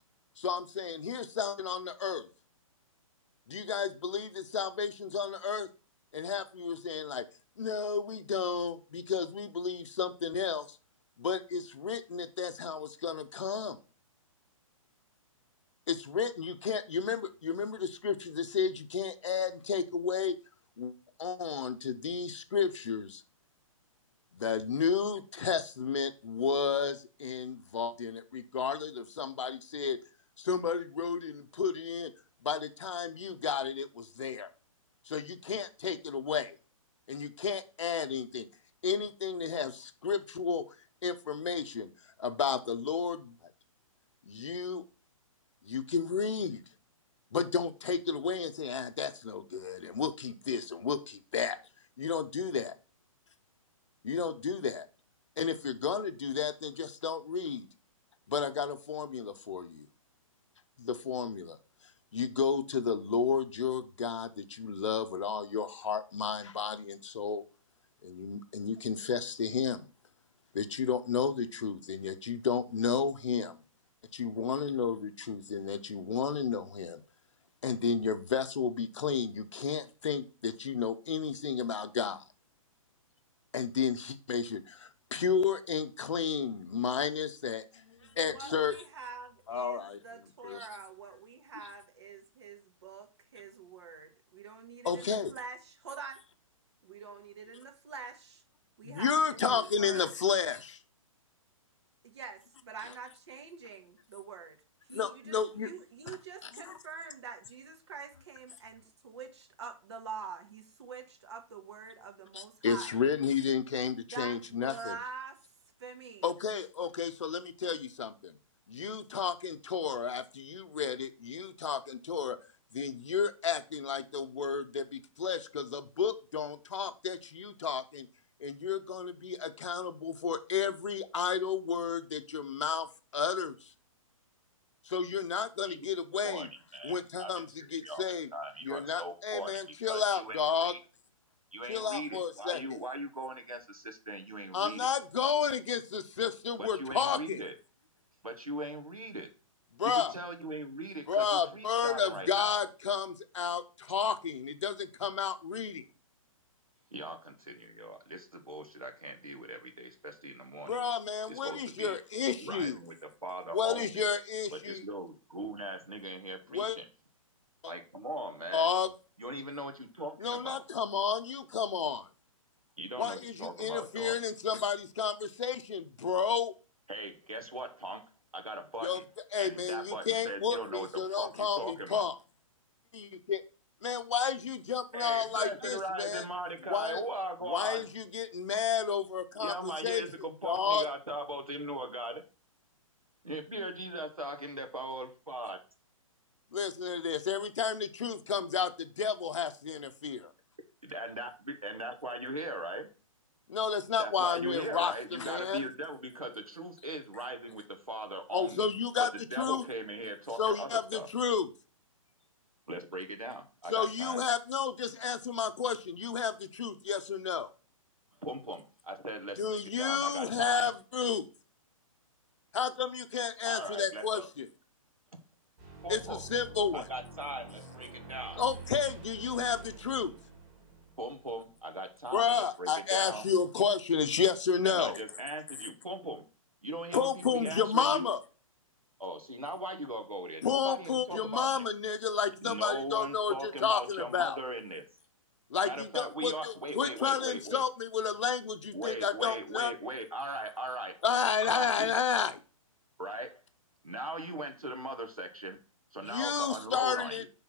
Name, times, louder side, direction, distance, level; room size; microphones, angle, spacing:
voice 1, 0.4-2.3 3.5-5.7 6.1-7.3 7.6-10.8 11.2-13.8 15.9-20.4 20.8-20.9 21.2-23.2 24.3-30.0 30.4-32.1 32.4-34.5 35.1-36.6 37.1-38.5 38.8-40.7 41.0-41.9 42.2-43.3 44.3-44.8 45.6-46.6 47.3-51.6 52.0-52.7 54.0-54.9 55.4-57.7 58.3-59.9 60.8-61.6 62.1-67.4 68.0-69.8 70.5-73.5 74.1-77.0 77.6-82.2 83.5-88.7 89.5-90.0 90.4-90.7 94.8-95.3 98.8-100.8 104.9-105.7 106.4-106.7 112.3-115.0 116.2-118.3 118.7-122.4 122.7-128.1 128.4-132.9 133.1-133.5 134.9-136.5 136.8-138.3 138.6-140.7 141.7-142.8 144.5-147.4 149.8-150.1 151.1-155.8 160.7-162.8 163.5-164.8 166.5-166.8 167.6-167.7 168.5-168.9 170.2-172.1 173.0-176.5 178.8-179.0 179.3-182.2 183.0-183.4 183.8-186.2 186.7-187.0 187.5-190.1 190.4-190.9 196.5-200.3 203.5-205.7 208.3-209.1 209.4-209.6 210.4-211.5 213.7-217.5 219.4-221.3 222.5-224.5 225.9-226.9 228.4-230.1 232.1-235.0 236.9-238.2 240.4-244.4 245.5-249.7 251.0-252.4 256.0-257.2, left 6 dB, 60° left, 0.6 m, -32 dB
voice 2, 88.0-96.2 96.8-98.4 98.8-100.1 102.0-104.6 104.8-113.0 114.1-115.4 115.8-116.3, right 5 dB, 50° right, 1.2 m, -46 dB
voice 3, 136.2-137.5 137.8-140.8 141.5-144.9 146.6-147.5 148.2-149.3 149.8-152.6 156.9-160.8 161.3-162.0 162.4-164.1 164.5-166.9 167.6-168.7 169.2-170.6 172.8-174.1 176.9-179.0 179.4-182.1 184.9-187.9 189.4-192.2 193.2-195.6 200.8-202.9 204.0-208.7 209.0-211.1 212.7-214.2 218.2-220.7 223.4-224.3 225.1-225.2 225.8-226.2 226.7-228.4 231.0-233.3 234.6-236.3 236.6-238.1 239.0-241.6 242.4-244.8 245.6-247.6 248.7-251.0 251.4-251.9 253.0-253.4 253.8-255.6 255.9-257.3, right 1 dB, 90° right, 1.2 m, -40 dB
sound 1, 225.6-232.3, right 4 dB, 25° right, 1.4 m, -48 dB
5.7 x 3.5 x 5.9 m
figure-of-eight pair, 125°, 18 cm